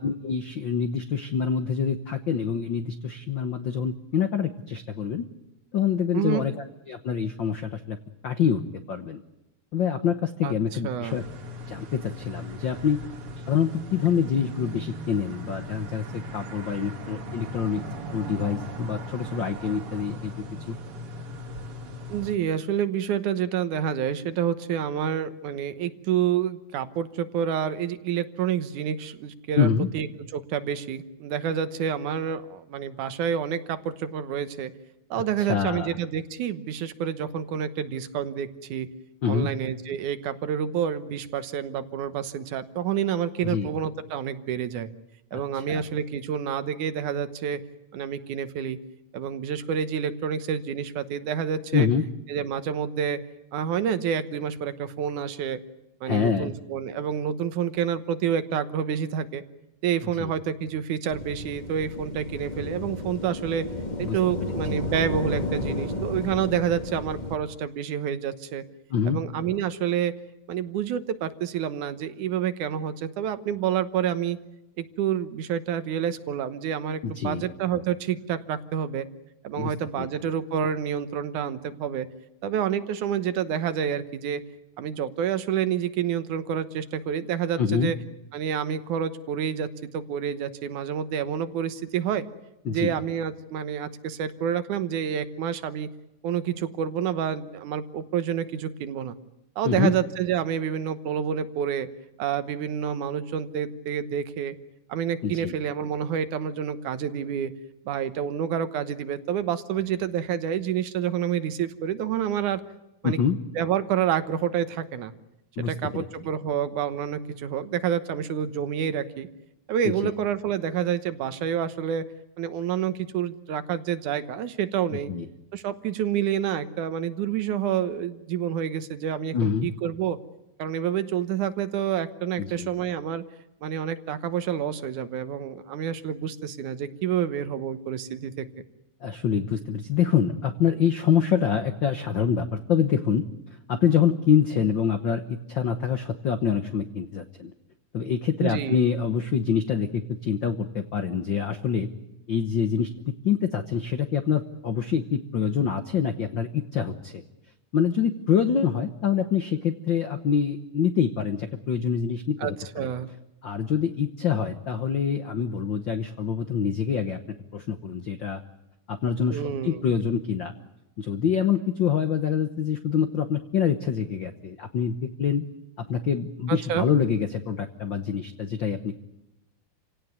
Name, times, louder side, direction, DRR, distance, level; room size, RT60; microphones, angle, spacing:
voice 1, 0.0-5.2 5.7-6.5 6.9-8.0 8.2-8.6 8.9-9.2 9.7-11.2 11.7-13.0 13.5-17.8 18.1-20.3 20.7-20.8 29.6-29.9 35.4-35.9 39.2-39.5 43.4-43.7 45.3-45.8 51.7-52.0 56.0-56.5 60.2-60.3 64.0-64.8 68.9-69.2 77.0-77.4 79.6-80.1 87.6-87.9 92.6-92.9 99.6-99.9 105.2-105.5 113.0-113.4 115.6-116.0 120.0-120.1 125.1-125.3 129.3-129.7 132.4-132.7 139.0-143.2 143.7-147.5 147.9-151.9 152.3-157.2 157.7-162.9 163.4-167.2 167.5-168.4 168.9-170.5 171.0-175.4 175.8-179.0, left 7 dB, 70° left, 9 dB, 1.1 m, -26 dB
voice 2, 10.8-11.1 22.1-34.7 35.1-38.9 39.3-44.9 45.3-47.6 47.9-48.8 49.1-51.9 52.3-53.2 53.5-55.6 56.0-59.4 59.8-63.7 64.0-68.6 69.1-70.1 70.5-74.4 74.8-79.1 79.4-82.1 82.4-84.4 84.8-88.0 88.3-92.3 92.7-95.9 96.2-99.2 99.6-101.9 102.2-104.6 104.9-107.5 107.9-112.6 113.0-113.2 113.6-115.1 115.7-119.3 119.7-122.1 122.4-125.1 125.5-130.2 130.6-133.2 133.6-138.5 148.4-148.8 162.4-163.1 169.3-169.8 176.5-176.9, right 9 dB, 70° right, 11 dB, 2.5 m, -28 dB
sound 1, 11.1-22.4, equal, 45° right, 2.7 m, -38 dB
sound 2, 61.1-67.4, left 1 dB, 15° left, 1.9 m, -32 dB
28.5 x 17.5 x 9.4 m, 0.92 s
omnidirectional pair, 3.7 m